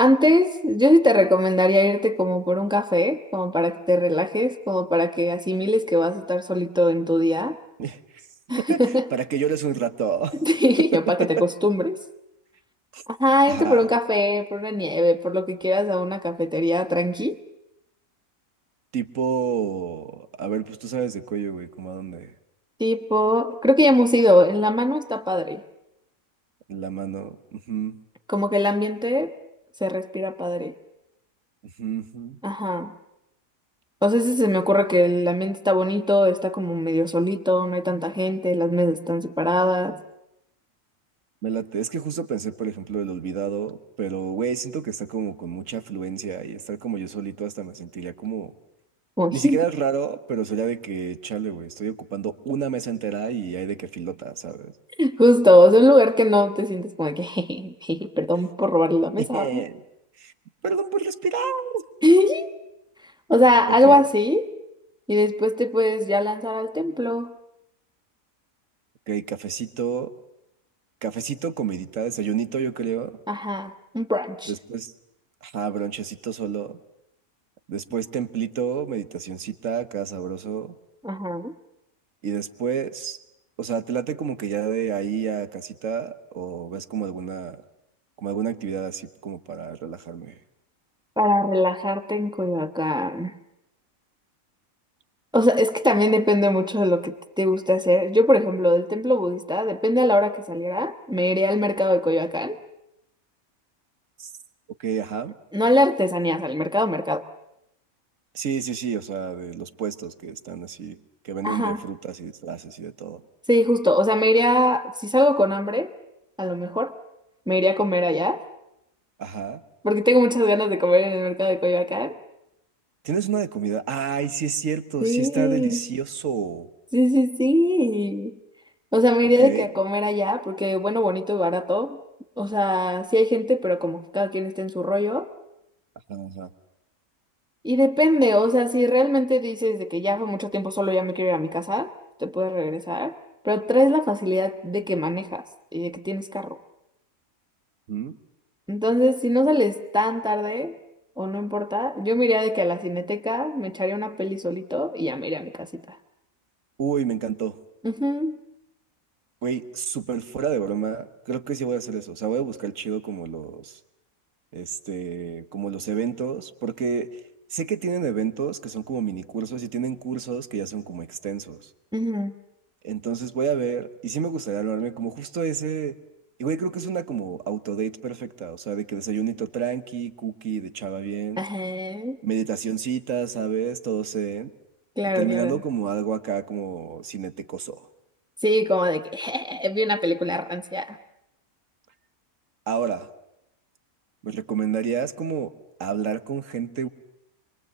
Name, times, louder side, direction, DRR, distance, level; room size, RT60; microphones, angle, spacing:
voice 1, 0.0-7.6 8.5-9.0 10.4-12.0 13.1-17.4 22.8-25.6 28.3-29.3 29.8-30.7 32.4-32.9 34.0-40.0 49.2-49.6 55.0-59.6 62.0-62.5 63.3-64.5 65.1-67.3 73.3-74.5 81.0-81.5 91.2-93.3 95.3-102.6 105.5-107.2 111.4-111.8 113.5-115.9 116.4-116.9 117.5-118.4 119.8-122.2 125.0-125.8 126.9-128.3 128.9-132.0 132.4-135.3 137.6-141.9 142.2-143.1 143.4-145.4 145.7-146.6 148.7-150.7 151.2-156.0 157.8-158.4 171.9-172.3 181.4-182.2 185.0-185.6 188.4-191.0, left 1 dB, 5° right, 8 dB, 1.0 m, -21 dB
voice 2, 9.1-10.4 10.9-11.0 12.9-13.0 13.5-13.9 18.9-22.3 26.7-28.0 31.6-32.4 41.4-48.5 49.3-54.7 59.2-59.8 60.2-60.3 60.6-61.8 63.8-64.0 69.1-70.1 71.0-73.2 74.5-74.9 75.4-76.8 77.7-80.7 82.2-83.2 83.6-87.6 88.2-90.4 104.2-104.3 104.8-105.4 108.3-111.0 111.2-113.2 119.2-119.6 123.0-126.7 129.4-129.7 136.1-136.5 147.9-148.1 156.8-157.6 159.4-163.8 164.5-167.2 167.5-171.7 172.8-176.0 176.4-181.4 182.2-184.5 185.1-187.9 192.7-193.1 194.2-195.5 195.8-196.9, right 7 dB, 65° right, 11 dB, 1.6 m, -29 dB
26.5 x 23.5 x 8.0 m, 0.84 s
omnidirectional pair, 1.5 m